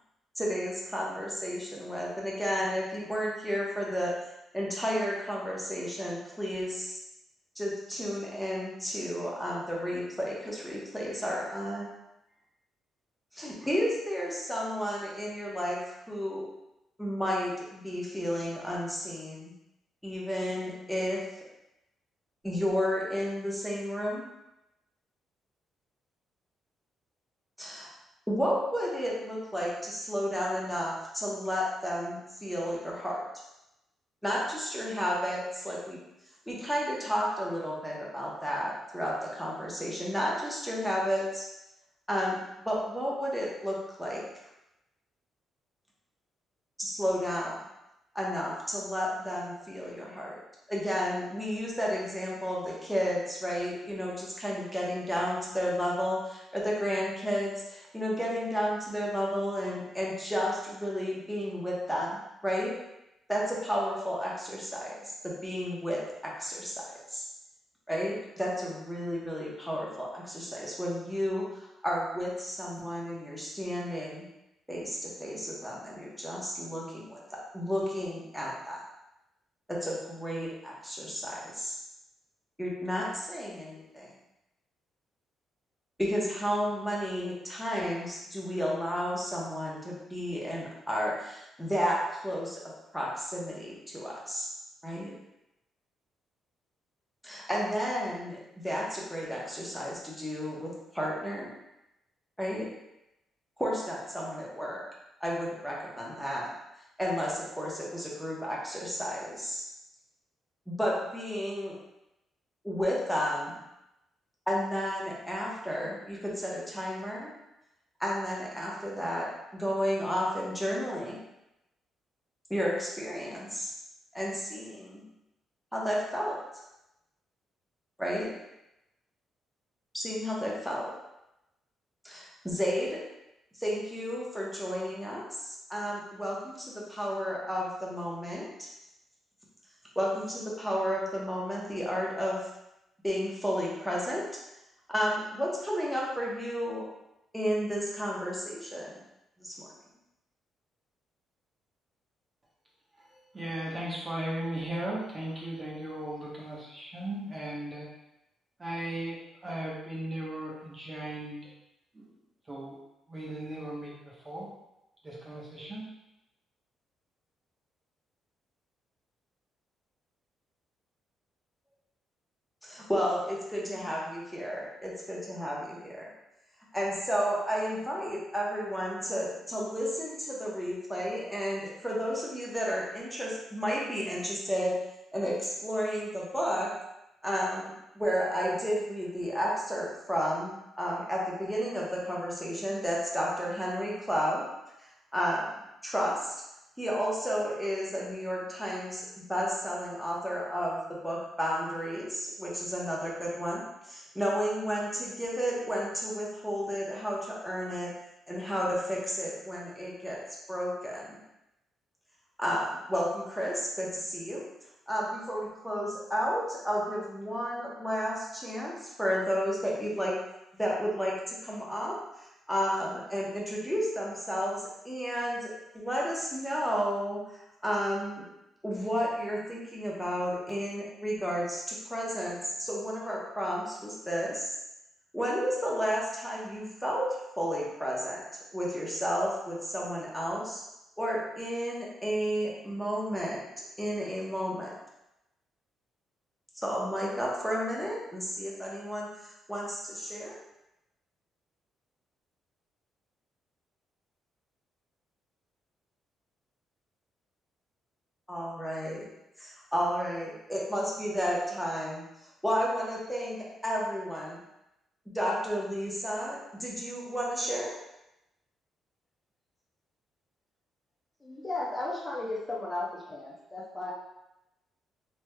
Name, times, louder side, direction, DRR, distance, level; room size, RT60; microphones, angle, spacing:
voice 1, 0.4-4.1 4.5-7.0 7.6-11.9 13.3-16.5 17.0-19.5 20.0-21.2 22.4-24.2 27.6-27.9 28.3-33.2 34.2-36.0 36.5-41.4 42.1-44.2 46.8-47.6 48.1-50.4 50.7-62.2 62.4-62.8 63.3-66.8 67.1-67.2 67.9-74.3 74.7-78.8 79.7-81.8 82.6-84.1 86.0-92.6 92.9-94.5 94.8-95.1 97.2-101.5 102.4-102.7 103.6-104.8 105.2-106.5 107.0-109.6 110.7-111.8 112.6-113.6 114.5-117.3 118.0-121.2 122.5-123.7 124.1-125.0 125.7-126.4 128.0-128.3 129.9-130.9 132.0-133.0 133.6-138.7 140.0-142.5 143.0-144.2 144.9-146.9 147.3-149.0 149.4-149.7 172.6-176.1 176.7-184.7 185.1-186.7 187.2-194.4 195.1-196.3 196.8-207.9 208.3-210.2 210.5-211.2 212.4-214.4 214.9-220.1 220.5-221.9 222.5-228.2 228.6-234.5 235.1-237.1 237.4-238.2 238.5-240.6 241.0-243.5 243.8-244.7 246.6-250.3 258.3-259.0 259.4-262.0 262.4-264.4 265.1-267.7, equal, ahead, -4 dB, 0.9 m, -32 dB
voice 2, 153.0-157.9 158.6-161.5 161.9-162.1 162.5-162.8 163.1-164.5 165.0-165.8, right 1 dB, 25° right, -4 dB, 0.9 m, -37 dB
voice 3, 271.2-273.9, left 2 dB, 20° left, -5 dB, 0.6 m, -35 dB
3.3 x 2.9 x 2.2 m, 0.89 s
cardioid pair, 90°, 0 cm